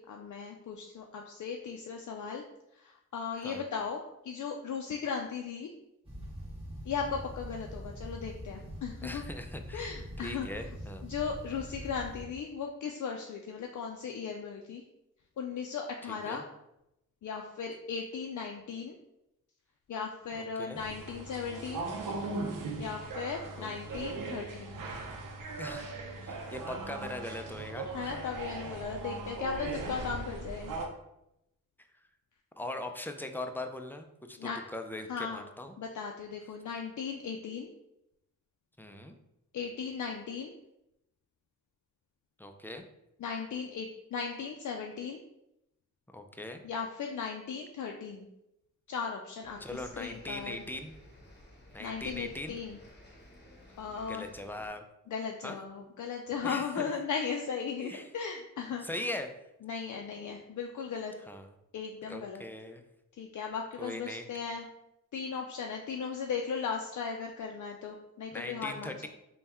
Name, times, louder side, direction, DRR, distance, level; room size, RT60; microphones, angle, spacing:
voice 1, 0.0-2.4 2.7-5.7 6.9-9.2 9.7-10.7 11.0-14.8 15.4-16.4 17.2-19.0 19.9-21.9 22.8-24.8 27.9-30.7 34.4-34.6 35.1-35.4 35.8-37.7 39.5-40.5 43.2-45.2 46.6-48.3 48.9-50.6 51.8-52.8 53.8-54.2 55.1-59.0 59.6-61.1 61.7-62.4 63.2-64.7 65.1-69.1, left 6 dB, 65° left, 1 dB, 0.5 m, -37 dB
sound 1, 6.0-12.2, equal, 15° right, 1.3 m, -43 dB
voice 2, 9.0-11.0 16.1-16.4 20.3-20.8 23.6-23.8 25.6-25.9 26.2-28.1 31.8-31.9 32.6-35.7 38.8-39.1 42.4-42.8 46.1-46.6 49.6-51.0 51.7-52.6 54.1-54.8 55.4-55.6 56.4-56.8 57.8-58.1 58.8-59.4 61.3-61.5 62.1-62.8 63.8-64.3 68.3-69.1, left 1 dB, 5° left, 5 dB, 0.4 m, -40 dB
sound 2, 20.8-30.9, right 3 dB, 75° right, 0.6 m, -39 dB
sound 3, 49.4-54.7, left 1 dB, 30° left, 0.9 m, -53 dB
3.4 x 2.3 x 4.2 m, 0.85 s
cardioid pair, 55°, 33 cm